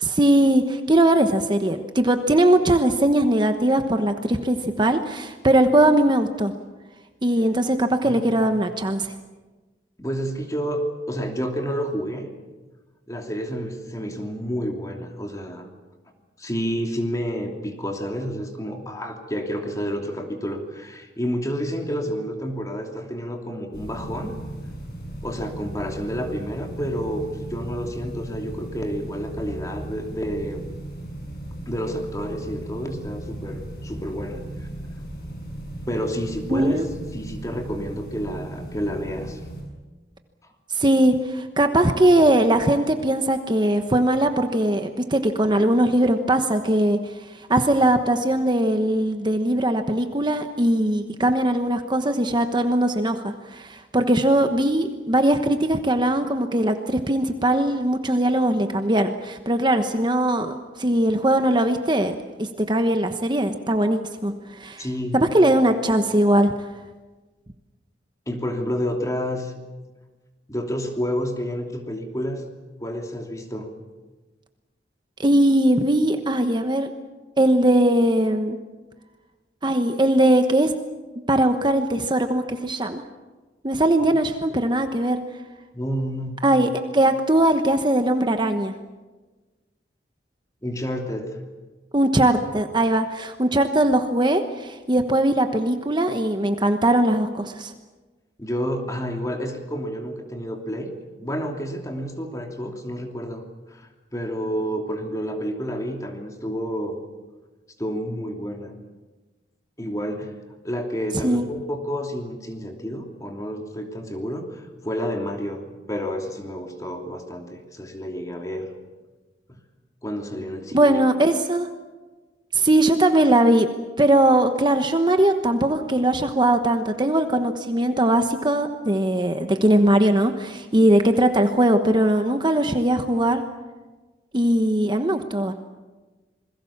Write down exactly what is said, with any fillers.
Sí, quiero ver esa serie. Tipo, tiene muchas reseñas negativas por la actriz principal, pero el juego a mí me gustó. Y entonces capaz que le quiero dar una chance. Pues es que yo, o sea, yo que no lo jugué, la serie se me, se me hizo muy buena. O sea, sí, sí me picó, ¿sabes? O sea, es como, ah, ya quiero que salga el otro capítulo. Y muchos dicen que la segunda temporada está teniendo como un bajón, o sea, a comparación de la primera, pero yo no lo siento. O sea, yo creo que igual la calidad de, de, de los actores y de todo está súper, súper buena. Pero sí, si puedes, Mm. sí, sí te recomiendo que la, que la veas. Sí, capaz que la gente piensa que fue mala porque, viste que con algunos libros pasa que hacen la adaptación del, del libro a la película y cambian algunas cosas y ya todo el mundo se enoja. Porque yo vi varias críticas que hablaban como que la actriz principal muchos diálogos le cambiaron. Pero claro, si no, si el juego no lo viste y si te cae bien la serie, está buenísimo. Capaz que Sí, le dé una chance igual. y por ejemplo, de otras, de otros juegos que hayan hecho películas, ¿cuáles has visto? Y vi, ay, a ver, el de, ay, el de que es para buscar el tesoro, ¿cómo es que se llama? Me sale Indiana Jones, pero nada que ver. No, no, no. Ay, el que actúa el que hace del hombre araña. Uncharted. Uncharted, ahí va. Uncharted lo jugué y después vi la película y me encantaron las dos cosas. Yo, ah, igual, es que como yo nunca he tenido Play, bueno, aunque ese también estuvo para Xbox, no recuerdo, pero por ejemplo la película vi y también estuvo, estuvo muy buena. Igual, la que también fue un Sí. poco sin, sin sentido, o no estoy tan seguro, fue la de Mario, pero esa sí me gustó bastante, esa sí la llegué a ver cuando salió en el cine. Bueno, eso, sí, yo también la vi, pero claro, yo Mario tampoco es que lo haya jugado tanto. Tengo el conocimiento básico de, de quién es Mario, ¿no? Y de qué trata el juego, pero nunca lo llegué a jugar y a mí me gustó.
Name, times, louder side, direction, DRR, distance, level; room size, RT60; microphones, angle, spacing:
voice 1, 0.0-6.5 7.2-9.1 36.5-36.9 40.7-64.8 65.1-66.5 75.2-76.9 77.4-78.6 79.6-80.7 81.3-83.0 83.6-85.2 86.4-88.7 91.9-97.7 111.2-111.5 120.7-121.7 122.5-123.7 124.0-133.4 134.3-135.5, right 1 dB, 25° right, 7 dB, 1.1 m, -20 dB
voice 2, 10.0-12.3 13.1-15.7 16.4-24.3 25.2-30.6 31.7-34.4 35.9-36.8 37.1-39.4 64.8-65.6 68.3-69.5 70.5-72.4 72.8-73.7 84.0-84.1 85.7-86.4 90.6-91.3 98.4-100.9 101.2-107.0 107.8-108.7 109.8-110.3 110.6-118.7 120.0-121.0, equal, 20° left, 3 dB, 3.0 m, -29 dB
sound 1, 23.7-39.6, right 1 dB, 60° left, 7.9 m, -36 dB
27.5 x 21.5 x 7.3 m, 1.2 s
head